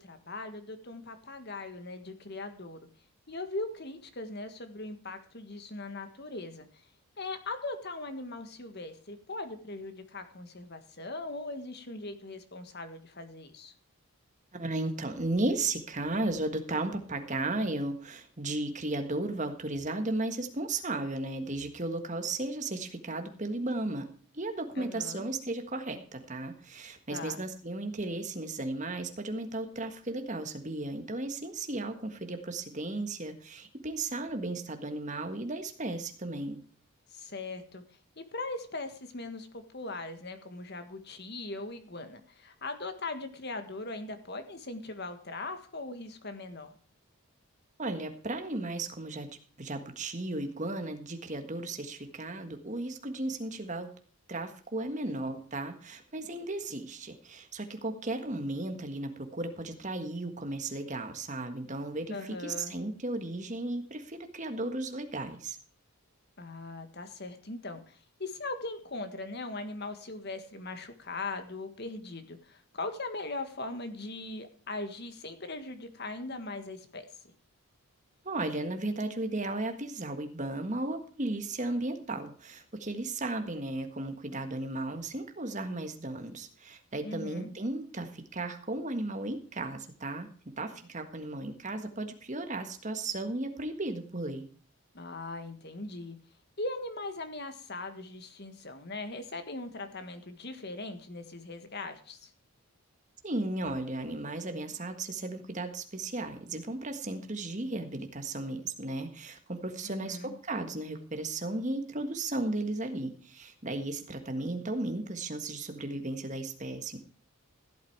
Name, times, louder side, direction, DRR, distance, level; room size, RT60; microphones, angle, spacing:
voice 1, 0.0-2.9 3.3-6.7 7.2-13.7 24.7-25.3 27.1-27.4 37.1-37.8 38.2-46.7 62.1-62.7 66.4-77.1 87.0-87.5 94.9-96.1 96.6-102.3 109.8-110.3, left 2 dB, 45° left, 8 dB, 1.6 m, -40 dB
voice 2, 14.5-24.1 24.3-36.6 47.8-49.3 49.6-53.9 54.3-65.6 78.2-90.3 90.6-94.5 103.2-117.0, right 2 dB, 35° right, 6 dB, 1.6 m, -35 dB
15.5 x 8.4 x 4.7 m, 0.44 s
head